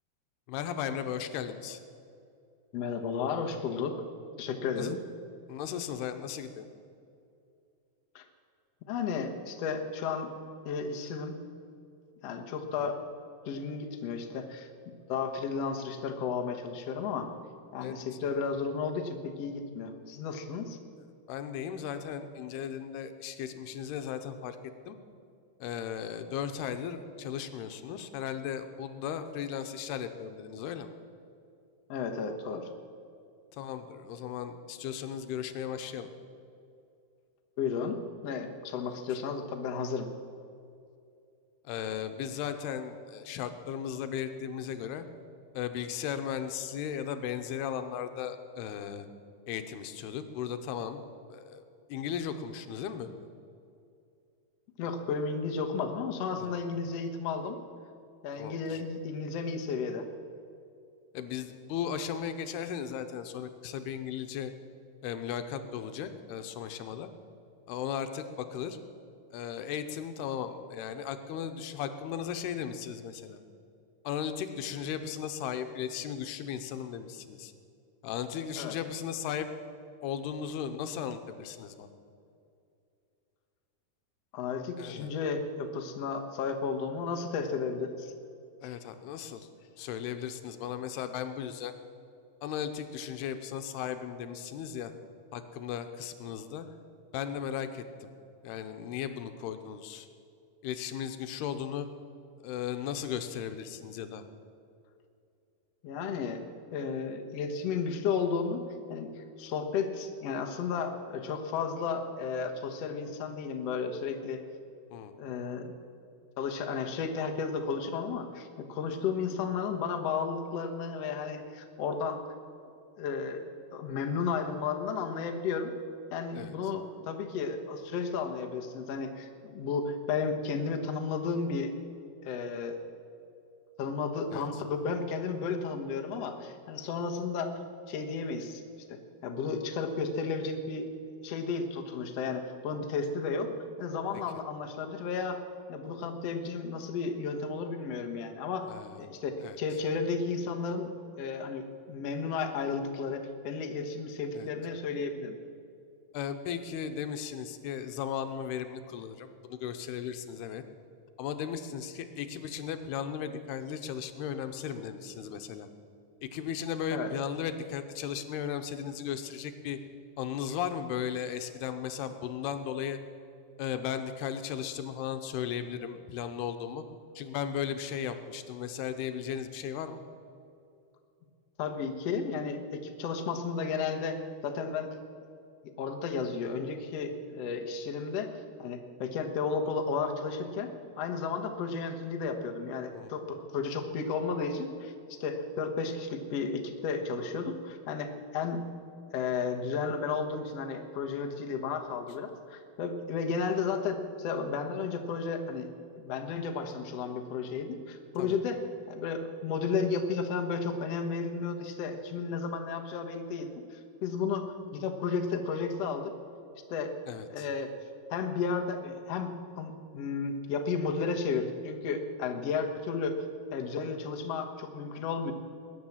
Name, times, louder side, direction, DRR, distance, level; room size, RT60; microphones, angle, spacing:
voice 1, 0.5-1.8 4.8-5.0 5.5-6.7 12.8-12.9 17.8-18.0 21.3-24.6 24.9-25.0 25.6-30.9 33.5-36.1 41.6-45.1 45.5-49.1 49.5-51.0 51.3-51.6 51.9-53.3 56.4-56.6 58.4-58.8 61.1-64.5 65.0-67.1 67.7-68.8 69.3-73.4 74.0-77.5 78.0-79.5 80.0-81.9 84.8-85.1 88.6-89.5 89.8-91.7 92.4-94.9 95.3-96.7 97.1-98.1 98.4-100.1 100.6-101.9 102.4-104.2 114.9-115.1 126.3-126.7 134.3-134.6 148.7-149.1 149.4-149.6 154.3-154.5 156.1-160.6 161.2-165.7 166.2-169.8 170.2-173.0 173.6-176.8 177.2-180.0 192.9-193.1 208.2-208.4 217.1-217.5, left 8 dB, 85° left, 9 dB, 2.8 m, -36 dB
voice 2, 2.7-4.0 4.4-5.0 8.1-8.2 8.9-10.3 10.6-11.3 12.2-13.0 13.4-14.7 15.1-17.3 17.7-20.8 31.9-32.7 37.6-40.1 54.8-57.6 58.2-60.0 78.6-78.8 84.3-88.1 88.6-88.7 105.8-106.4 106.7-108.6 108.9-114.4 115.2-115.7 116.4-122.2 123.0-123.4 123.7-125.7 126.1-131.7 132.2-132.8 133.8-137.5 137.9-138.6 138.9-140.9 141.2-143.5 143.8-145.4 145.7-148.7 149.0-150.9 151.2-155.3 166.9-167.1 181.6-184.2 184.4-184.9 185.8-188.3 188.6-190.7 191.0-194.9 195.2-198.6 199.1-205.7 206.0-208.6 208.9-216.1 216.7-216.9 217.3-217.7 218.1-223.1 223.5-225.3, left 5 dB, 65° left, 4 dB, 1.6 m, -33 dB
20.5 x 9.8 x 7.2 m, 2.5 s
omnidirectional pair, 4.7 m